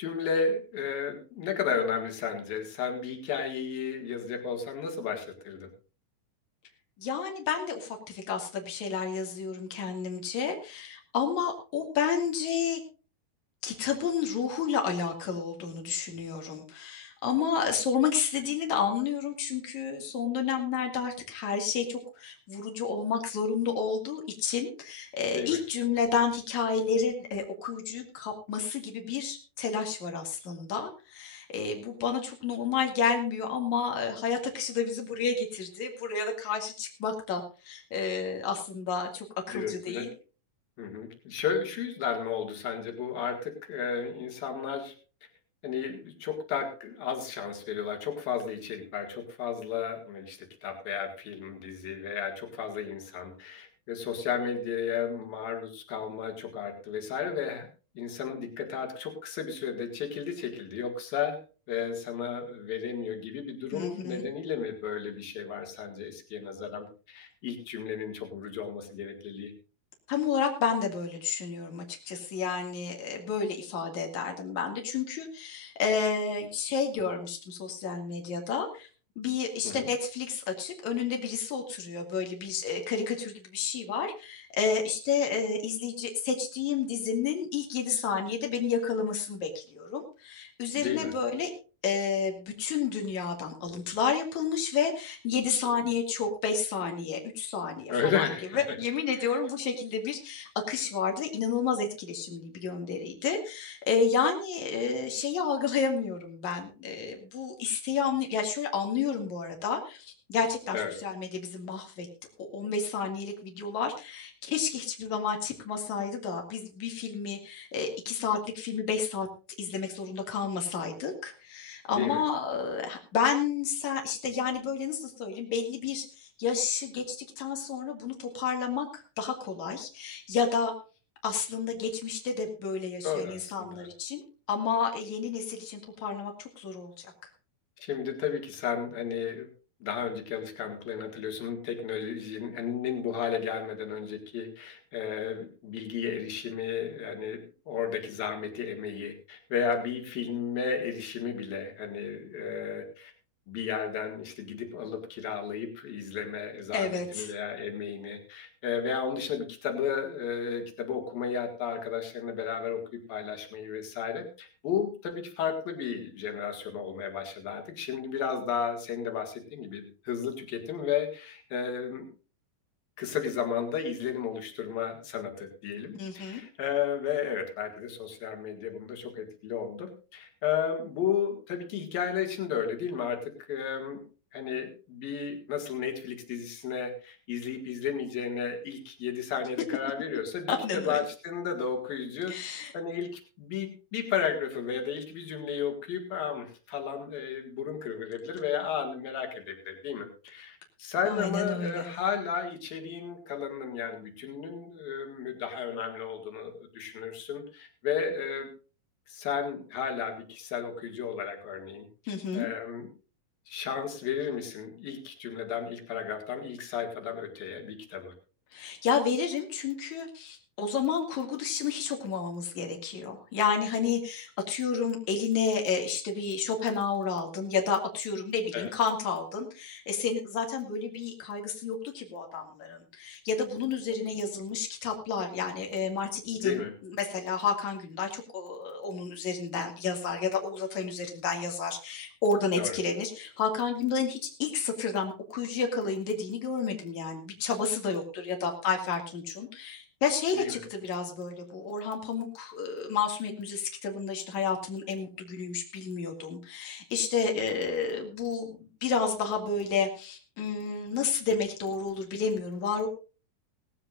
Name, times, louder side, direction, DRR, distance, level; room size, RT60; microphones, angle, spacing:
voice 1, 0.0-5.7 25.3-25.6 39.5-40.1 40.8-45.0 45.6-57.7 58.0-61.4 61.7-69.5 79.6-79.9 90.7-91.1 95.6-95.8 97.9-98.8 99.2-99.4 110.7-110.9 121.9-122.2 133.0-133.9 137.8-139.5 139.8-153.1 153.5-172.1 173.0-183.2 183.5-184.0 184.3-192.4 192.7-208.5 209.1-212.9 213.5-218.1 228.5-228.7 236.4-236.8 242.6-242.8 250.3-250.6, left 7 dB, 90° left, 4 dB, 3.8 m, -33 dB
voice 2, 7.0-12.8 13.6-40.1 63.7-64.3 70.1-78.9 79.2-91.5 91.8-98.3 98.5-112.1 112.4-119.3 119.6-130.7 131.2-134.2 134.5-137.1 156.7-157.3 176.0-176.4 190.5-191.0 192.3-192.7 201.0-201.9 212.1-212.5 218.5-262.9, left 6 dB, 60° left, 2 dB, 3.3 m, -31 dB
18.0 x 16.0 x 2.5 m, 0.34 s
omnidirectional pair, 4.0 m